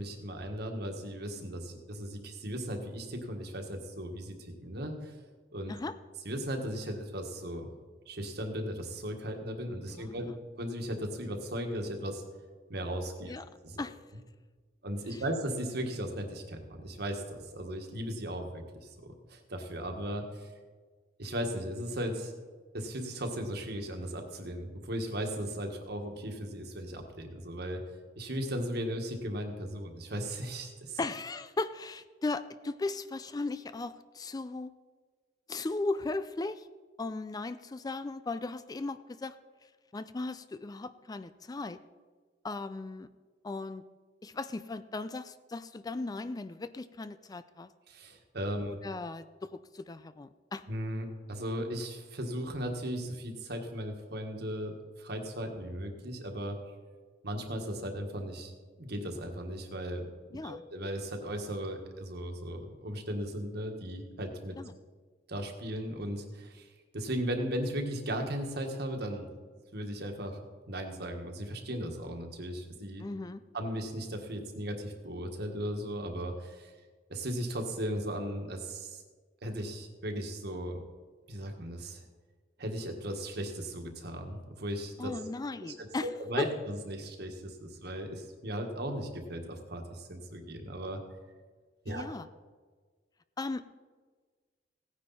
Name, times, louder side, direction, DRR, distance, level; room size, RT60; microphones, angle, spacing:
voice 1, 0.0-5.1 5.5-5.7 6.2-7.7 8.1-10.3 10.6-12.2 12.7-13.3 13.6-13.8 14.8-18.9 19.3-20.5 21.2-22.3 22.7-27.8 28.1-31.0 47.9-48.7 50.7-56.6 57.2-58.5 58.8-60.0 60.3-64.6 65.3-69.3 69.7-70.4 70.7-73.0 73.5-76.7 77.1-79.0 79.4-80.8 81.3-82.0 82.6-85.2 85.8-91.0 91.8-92.1, equal, 65° right, 4 dB, 1.7 m, -37 dB
voice 2, 9.9-10.2 13.2-13.4 13.8-14.0 15.1-15.2 31.0-34.7 35.5-36.7 37.0-39.4 39.9-41.8 42.4-43.1 43.4-43.8 44.2-47.7 48.6-50.6 60.3-60.6 64.6-64.7 73.0-73.4 85.0-86.1 86.4-86.5 91.9-92.3 93.4-93.7, left 3 dB, 20° left, 13 dB, 0.4 m, -37 dB
16.5 x 9.8 x 4.2 m, 1.4 s
head